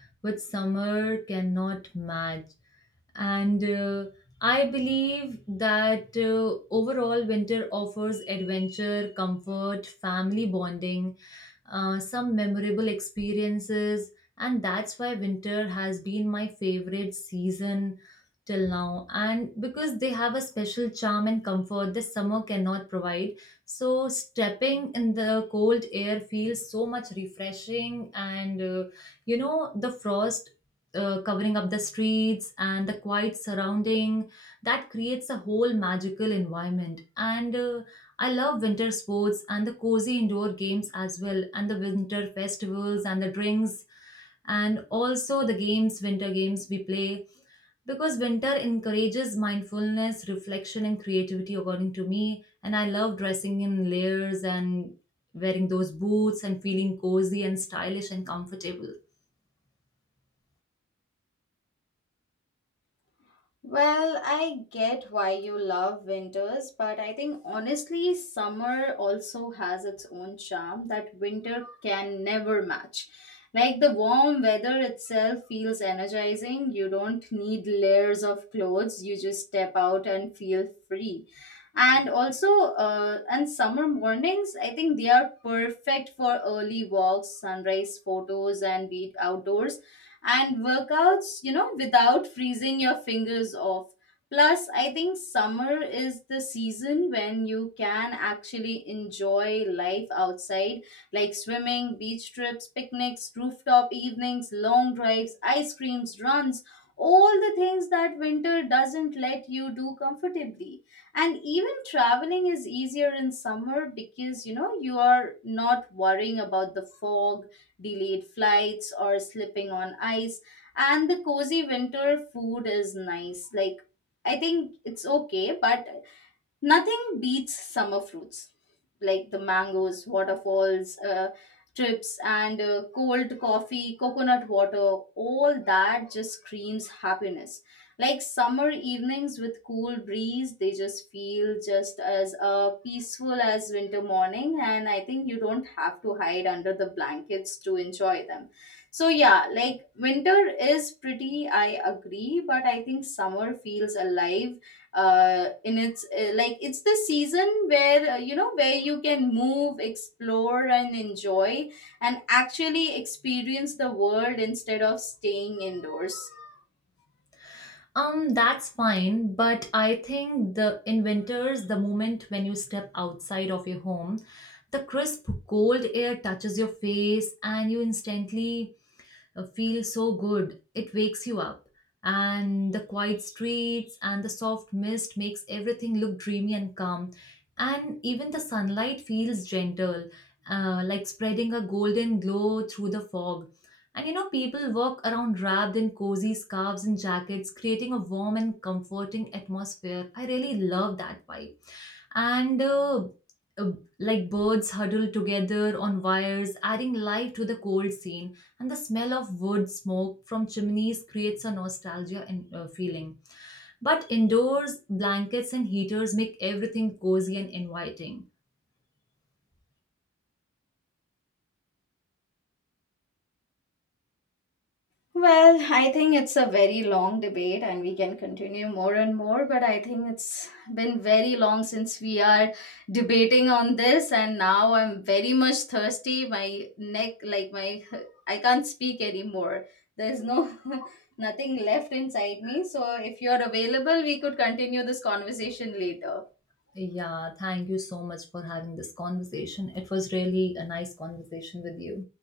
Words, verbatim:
which summer cannot match. And uh, I believe that uh, overall winter offers adventure, comfort, family bonding, uh, some memorable experiences, and that's why winter has been my favorite season till now. And because they have a special charm and comfort that summer cannot provide, so stepping in the cold air feels so much refreshing. And uh, you know, the frost uh, covering up the streets and the quiet surrounding, that creates a whole magical environment. And uh, I love winter sports and the cozy indoor games as well, and the winter festivals and the drinks, and also the games, winter games we play, because winter encourages mindfulness, reflection, and creativity, according to me. And I love dressing in layers and wearing those boots and feeling cozy and stylish and comfortable. Well, I get why you love winters, but I think honestly, summer also has its own charm that winter can never match. Like the warm weather itself feels energizing. You don't need layers of clothes, you just step out and feel free. And also, uh, and summer mornings, I think they are perfect for early walks, sunrise photos, and beat outdoors and workouts, you know, without freezing your fingers off. Plus, I think summer is the season when you can actually enjoy life outside, like swimming, beach trips, picnics, rooftop evenings, long drives, ice creams, runs, all the things that winter doesn't let you do comfortably. And even traveling is easier in summer because, you know, you are not worrying about the fog, delayed flights, or slipping on ice. And the cozy winter food is nice. Like, I think it's okay, but nothing beats summer fruits like the mangoes, waterfalls, uh, trips, and uh, cold coffee, coconut water. All that just screams happiness. Like summer evenings with cool breeze, they just feel just as uh, peaceful as winter morning. And I think you don't have to hide under the blankets to enjoy them. So yeah, like winter is pretty, I agree, but I think summer feels alive uh in its uh, like it's the season where uh, you know where you can move, explore, and enjoy, and actually experience the world instead of staying indoors. Um, that's fine, but I think the in winters, the moment when you step outside of your home, the crisp cold air touches your face and you instantly uh, feel so good. It wakes you up. And the quiet streets and the soft mist makes everything look dreamy and calm. And even the sunlight feels gentle, uh, like spreading a golden glow through the fog. And you know, people walk around wrapped in cozy scarves and jackets, creating a warm and comforting atmosphere. I really love that vibe. And uh, uh, like birds huddle together on wires, adding life to the cold scene. And the smell of wood smoke from chimneys creates a nostalgia and uh, feeling. But indoors, blankets and heaters make everything cozy and inviting. Well, I think it's a very long debate and we can continue more and more, but I think it's been very long since we are debating on this, and now I'm very much thirsty. My neck, like my, I can't speak anymore. There's no, nothing left inside me. So if you're available, we could continue this conversation later. Yeah, thank you so much for having this conversation. It was really a nice conversation with you.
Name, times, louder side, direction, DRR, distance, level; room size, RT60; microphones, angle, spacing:
voice 1, 0.2-2.4 3.1-4.1 4.4-14.0 14.4-18.2 18.5-30.4 30.9-43.7 44.0-47.2 47.9-52.4 52.6-54.9 55.3-58.9 167.4-175.2 175.5-178.7 179.1-181.5 182.0-193.5 193.9-203.1 203.6-208.3 208.6-218.2 240.8-240.9 242.4-242.6 246.7-252.0, left 1 dB, 20° left, 3 dB, 0.6 m, -28 dB
voice 2, 63.6-89.8 90.2-93.8 94.3-106.6 107.0-110.8 111.1-117.4 117.8-120.3 120.8-123.7 124.2-126.0 126.6-128.4 129.0-131.3 131.8-137.5 138.0-159.9 160.2-166.5 225.1-239.6 240.0-240.8 241.2-246.2, left 2 dB, 55° left, 5 dB, 0.6 m, -26 dB
3.8 x 2.4 x 2.8 m, 0.29 s
head